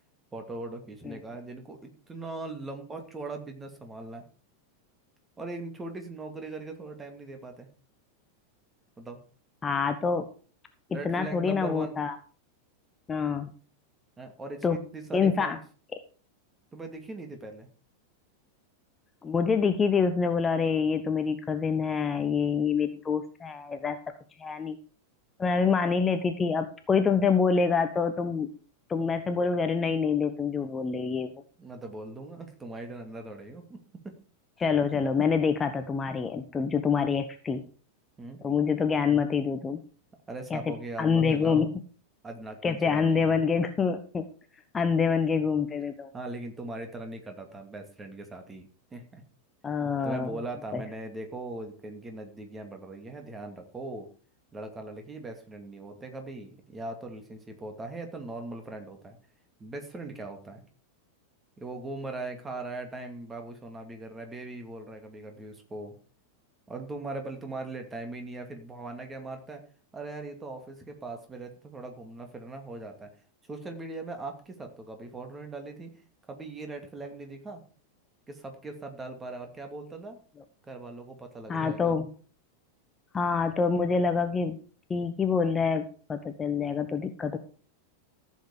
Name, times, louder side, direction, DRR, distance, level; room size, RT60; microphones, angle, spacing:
voice 1, 0.3-4.2 5.4-7.7 9.0-9.2 10.9-12.0 14.2-15.6 16.7-17.7 31.6-34.2 35.2-35.3 38.2-38.4 40.3-41.7 42.2-43.4 46.1-49.2 50.0-54.1 54.5-59.2 59.6-60.6 61.6-65.9 66.7-69.6 69.9-73.1 73.5-76.0 76.3-77.6 78.3-80.2 80.6-82.0, right 2 dB, 15° right, 5 dB, 2.5 m, -40 dB
voice 2, 9.6-10.3 11.0-12.1 13.1-13.5 14.6-14.8 15.1-15.6 19.2-24.0 24.4-24.8 25.4-28.5 28.9-31.3 34.6-37.6 38.4-39.8 40.5-41.7 42.6-44.2 44.7-46.1 49.6-50.3 50.7-50.8 81.5-82.1 83.1-84.6 84.9-87.4, left 5 dB, 20° left, 8 dB, 1.0 m, -26 dB
14.5 x 7.5 x 4.9 m, 0.40 s
figure-of-eight pair, 90°, 0 cm